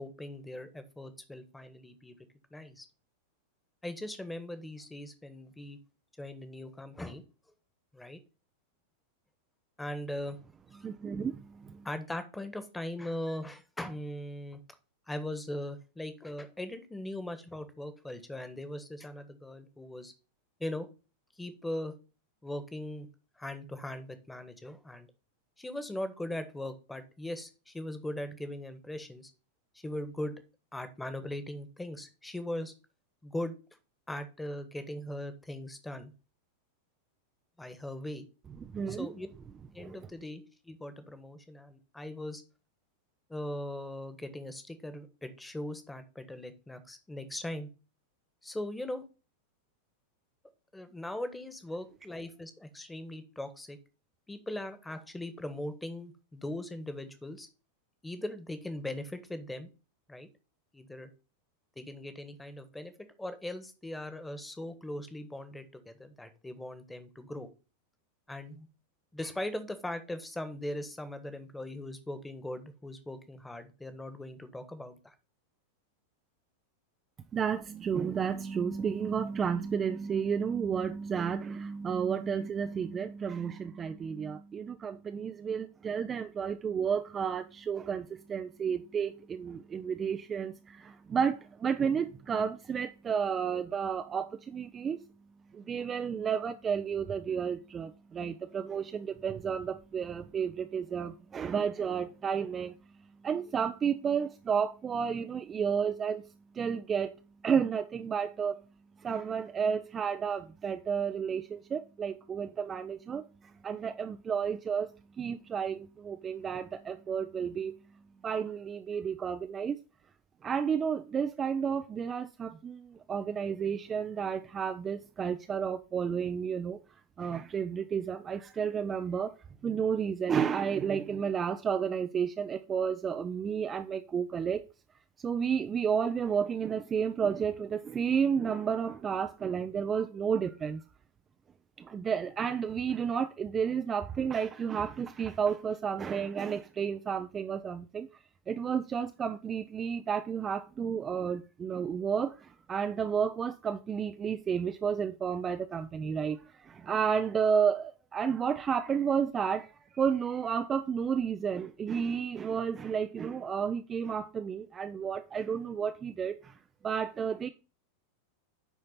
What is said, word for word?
hoping their efforts will finally be recognized. I just remember these days when we joined a new company, right? And uh, Mhm. at that point of time, uh, mm, I was uh, like, uh, I didn't knew much about work culture, and there was this another girl who was, you know, keep uh, working hand to hand with manager, and she was not good at work, but yes, she was good at giving impressions. She was good at manipulating things. She was good at uh, getting her things done by her way. So, you know, at the end of the day, she got a promotion, and I was uh, getting a sticker. It shows that better luck next next time. So, you know, uh, nowadays work life is extremely toxic. People are actually promoting those individuals. Either they can benefit with them, right? Either they can get any kind of benefit, or else they are uh, so closely bonded together that they want them to grow. And despite of the fact, if some there is some other employee who is working good, who's working hard, they are not going to talk about that. That's true. That's true. Speaking of transparency, you know what, Zad? Uh, what else is a secret? Promotion criteria. You know, companies will tell the employee to work hard, show consistency, take in invitations, but but when it comes with uh, the opportunities, they will never tell you the real truth. Right? The promotion depends on the uh, favoritism, budget, timing, and some people stop for you know years and still get nothing but uh, someone else had a better relationship like with the manager, and the employee just keep trying, hoping that the effort will be finally be recognized. And you know this kind of, there are some organization that have this culture of following you know uh, favoritism. I still remember, for no reason, I like in my last organization, it was uh, me and my co-colleagues. So we we all were working in the same project with the same number of tasks aligned. There was no difference there, and we do not, there is nothing like you have to speak out for something and explain something or something. It was just completely that you have to uh, you know, work, and the work was completely same, which was informed by the company, right? And uh, and what happened was that, for no, out of no reason, he was like you know uh, he came after me, and what, I don't know what he did, but uh, they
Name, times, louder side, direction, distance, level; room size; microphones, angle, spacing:
voice 1, 0.0-2.2 2.5-2.9 3.8-5.8 6.2-7.2 7.9-8.2 9.8-10.4 10.7-10.9 11.8-14.6 15.1-20.1 20.6-20.9 21.4-21.9 22.4-23.1 23.4-25.1 25.6-29.3 29.7-30.3 30.7-32.7 33.2-33.5 34.1-36.1 37.6-38.2 38.9-39.3 39.7-42.4 43.3-47.7 48.4-49.0 50.7-53.8 54.3-57.5 58.0-59.7 60.1-60.3 60.7-61.1 61.8-62.9 63.2-67.5 68.3-68.7 69.1-75.1, left 1 dB, 5° left, 1.5 m, -40 dB
voice 2, 10.8-11.9 38.7-39.1 39.8-40.0 77.3-95.0 95.5-102.8 103.2-106.2 106.5-107.2 107.4-108.6 109.0-114.9 115.2-117.7 118.2-119.8 120.4-126.8 127.2-129.3 129.6-134.6 135.2-140.8 141.8-148.1 148.5-166.5 166.8-167.5, right 7 dB, 20° right, 0.6 m, -31 dB
10.0 x 4.3 x 5.6 m
figure-of-eight pair, 90°, 0 cm